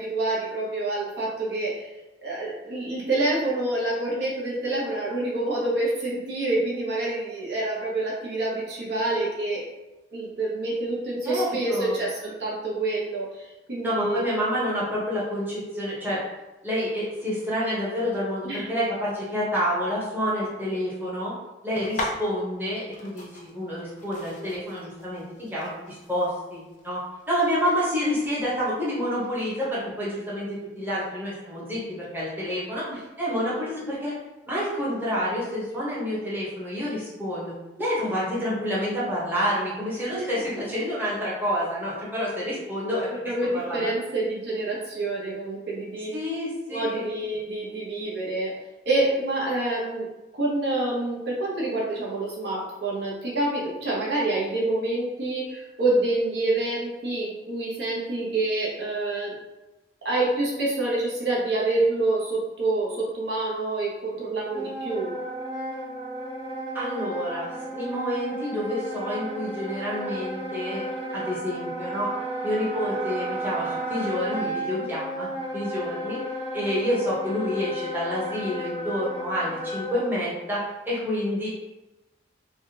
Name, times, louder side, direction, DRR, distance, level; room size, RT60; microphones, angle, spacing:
voice 1, 0.0-1.9 2.2-9.6 10.1-14.3 18.4-18.7 32.9-33.0 40.1-40.3 42.9-46.1 46.7-48.5 48.9-50.1 50.3-59.3 60.0-65.1 74.8-74.9, right 2 dB, 65° right, -4 dB, 0.8 m, -27 dB
voice 2, 11.2-11.9 13.8-16.2 16.6-21.3 21.6-27.0 27.3-34.2 34.5-43.1 43.5-43.9 46.1-47.1 66.7-70.8 71.1-72.1 72.4-75.3 75.5-76.2 76.5-81.5, equal, 10° right, -8 dB, 0.9 m, -28 dB
sound 1, 21.7-29.4, left 1 dB, 40° left, 0.5 m, -40 dB
Wind instrument woodwind instrument, 64.5-80.0, right 1 dB, 35° right, 0.5 m, -33 dB
3.4 x 2.2 x 2.7 m, 1.0 s
head